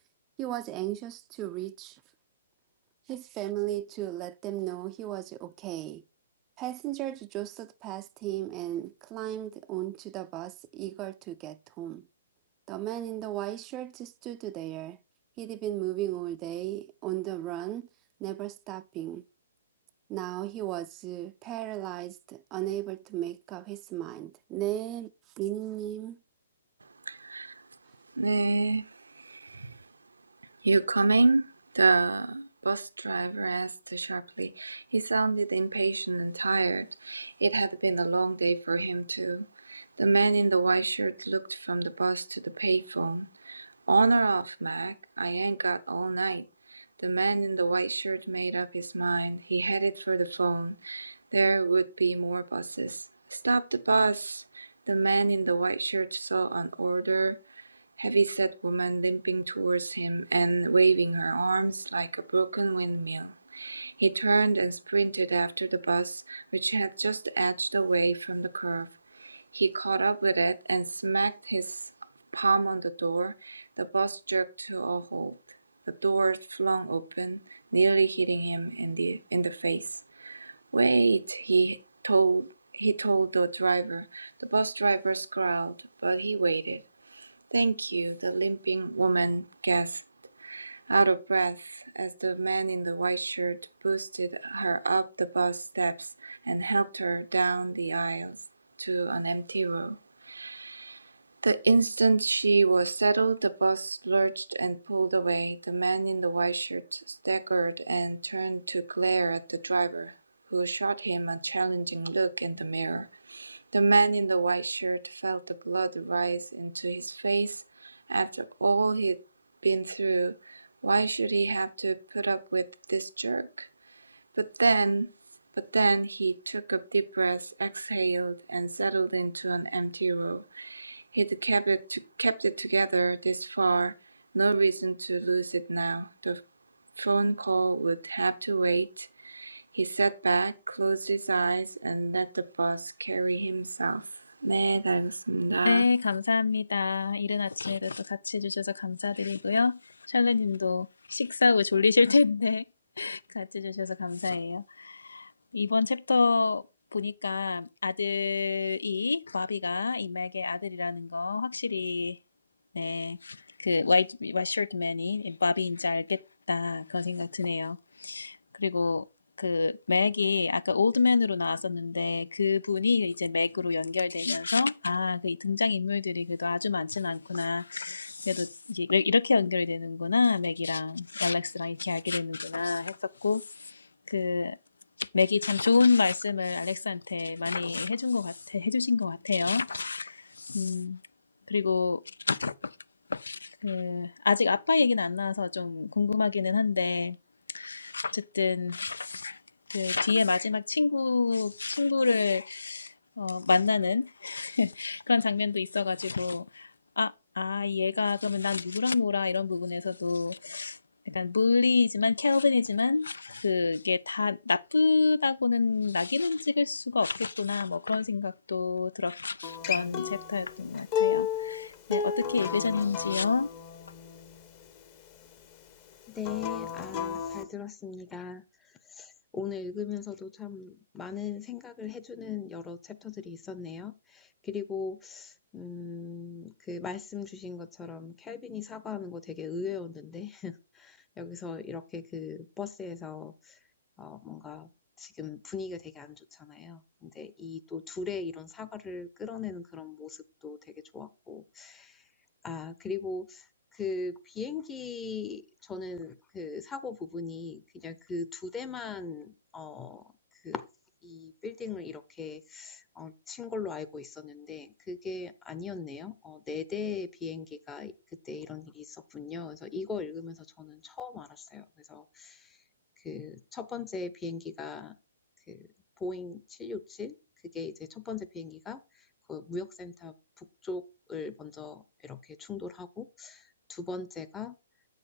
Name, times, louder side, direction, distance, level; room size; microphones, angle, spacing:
voice 1, 0.4-2.0 3.1-6.0 6.6-12.0 12.7-15.0 15.4-17.8 18.2-19.2 20.1-25.1 25.4-26.2, right 14 dB, 30° right, 0.4 m, -35 dB
voice 2, 27.1-27.6 28.2-29.8 30.6-57.7 58.0-71.9 72.3-75.4 75.9-82.5 82.7-85.8 86.0-86.8 87.1-90.0 90.4-93.6 93.8-98.4 98.8-101.1 101.4-110.1 110.5-119.2 119.6-123.7 124.4-125.1 125.6-133.9 134.3-136.4 137.0-145.9, right 3 dB, 85° right, 0.7 m, -27 dB
voice 3, 145.6-149.8 150.1-152.6 153.0-156.6 156.9-162.2 162.7-166.2 166.5-169.1 169.4-183.8 184.1-184.6 185.0-191.0 191.5-192.7 193.1-197.2 197.5-199.4 199.7-206.7 207.0-210.8 211.1-223.5, left 4 dB, 80° left, 0.4 m, -27 dB
Acoustic guitar, 219.4-224.6 226.2-227.4, left 8 dB, 40° left, 1.2 m, -33 dB
voice 4, 226.1-228.4 228.9-243.6 244.0-244.7 245.0-250.6 250.9-252.0 252.4-253.5 253.7-260.0 260.4-260.7 261.0-267.9 268.2-272.6 273.0-275.0 275.5-275.7 276.0-277.2 277.4-278.8 279.3-280.8 281.1-284.6, left 5 dB, 15° left, 0.8 m, -39 dB
8.6 x 6.6 x 4.3 m
hypercardioid pair, 130°, 0 cm